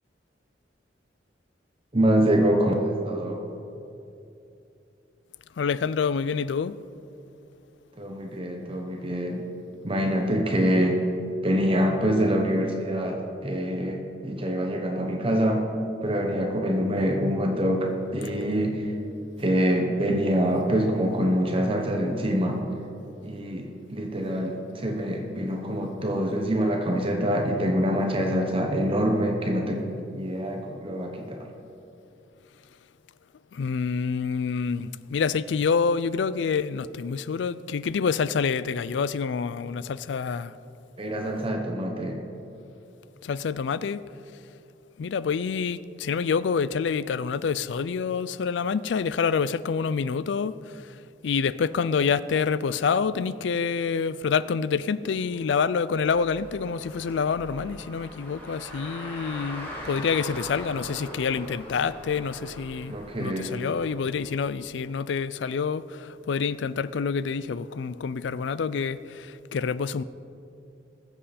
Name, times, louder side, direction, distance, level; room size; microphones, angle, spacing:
voice 1, 1.9-3.4 8.0-9.5 9.8-11.0 11.4-15.7 16.0-18.9 19.4-22.7 23.2-31.5 41.0-42.2 62.9-63.5, equal, 30° right, 1.0 m, -25 dB
voice 2, 5.6-6.8 33.5-40.5 43.2-44.0 45.0-70.0, left 5 dB, 75° left, 0.4 m, -27 dB
Car, 55.8-64.4, equal, 10° left, 2.7 m, -41 dB
19.5 x 7.8 x 4.2 m
head